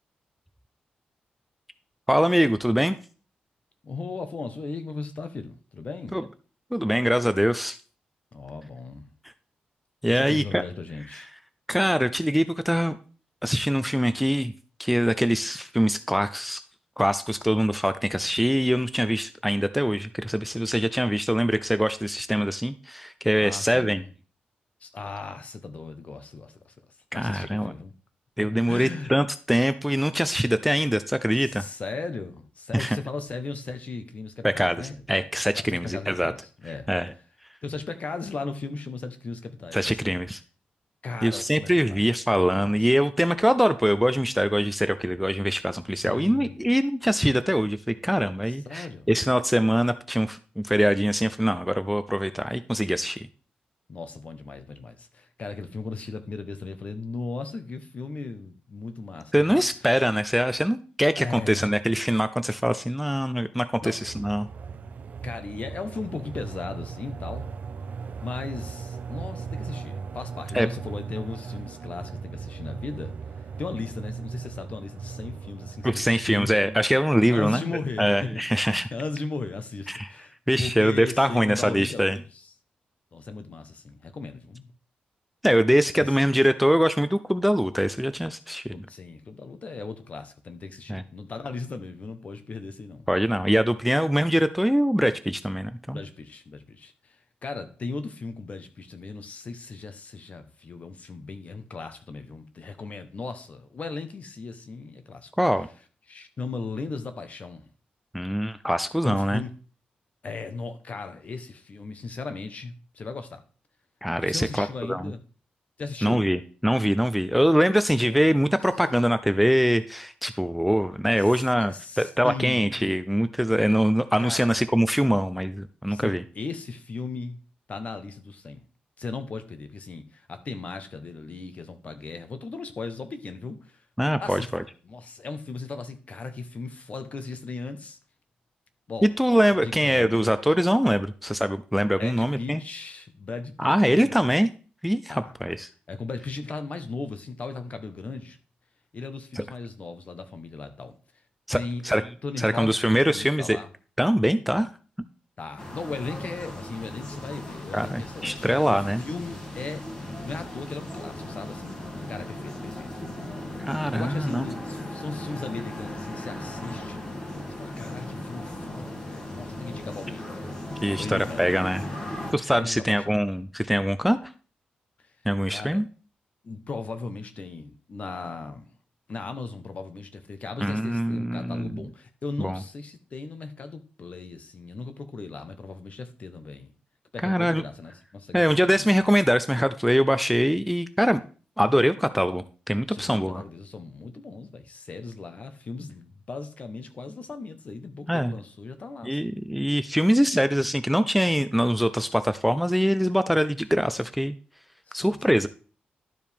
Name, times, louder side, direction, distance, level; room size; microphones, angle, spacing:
voice 1, 2.1-3.0 6.1-6.3 6.7-7.8 10.0-10.6 11.7-13.0 13.4-14.5 14.8-16.6 17.0-24.0 27.1-27.7 28.4-31.6 32.7-33.0 34.4-36.3 36.9-37.1 39.7-40.4 41.2-53.3 59.3-64.5 70.5-70.7 75.8-77.7 78.0-78.9 79.9-80.1 80.5-82.2 85.4-88.8 90.9-91.0 93.1-96.0 105.4-105.7 108.1-109.4 114.0-115.1 116.0-126.2 134.0-134.6 139.0-142.6 143.6-144.5 144.8-145.7 149.4-149.5 151.5-152.0 152.4-153.6 154.0-154.7 157.7-159.0 163.6-164.4 170.8-171.8 172.3-174.3 175.3-175.9 180.6-181.9 182.4-182.6 187.2-187.6 188.3-191.2 191.6-193.4 198.1-198.3 199.0-204.4 204.9-205.5, equal, ahead, 0.4 m, -23 dB
voice 2, 3.8-6.2 8.3-9.1 10.1-11.3 23.4-24.1 24.8-26.9 27.1-27.9 28.5-29.1 31.3-35.0 35.6-36.9 37.6-40.2 41.0-42.8 46.0-46.7 48.5-49.1 53.9-59.7 61.2-61.7 63.8-64.0 65.2-67.5 68.2-76.5 77.3-78.4 78.7-82.5 83.1-84.7 86.0-86.2 88.7-93.1 95.9-105.3 106.1-107.7 109.0-109.5 110.2-113.4 114.2-115.2 115.8-116.3 118.0-118.2 121.2-122.7 124.2-124.5 125.9-127.4 127.7-128.6 129.0-133.9 134.2-134.5 134.8-138.0 138.9-139.1 139.6-140.2 141.8-144.3 145.1-145.3 145.9-148.4 148.9-151.0 151.5-151.8 152.2-153.7 154.5-154.6 155.4-162.9 163.9-167.0 167.6-170.5 171.0-171.5 172.5-173.2 175.5-175.9 176.4-178.7 179.1-186.7 187.1-189.0 192.9-199.4 204.9-205.4, left 4 dB, 45° left, 1.0 m, -37 dB
sound 1, 63.7-76.8, right 5 dB, 60° right, 0.6 m, -38 dB
sound 2, 155.6-172.3, left 1 dB, 30° left, 2.6 m, -37 dB
12.0 x 4.7 x 3.5 m
cardioid pair, 95°, 3 cm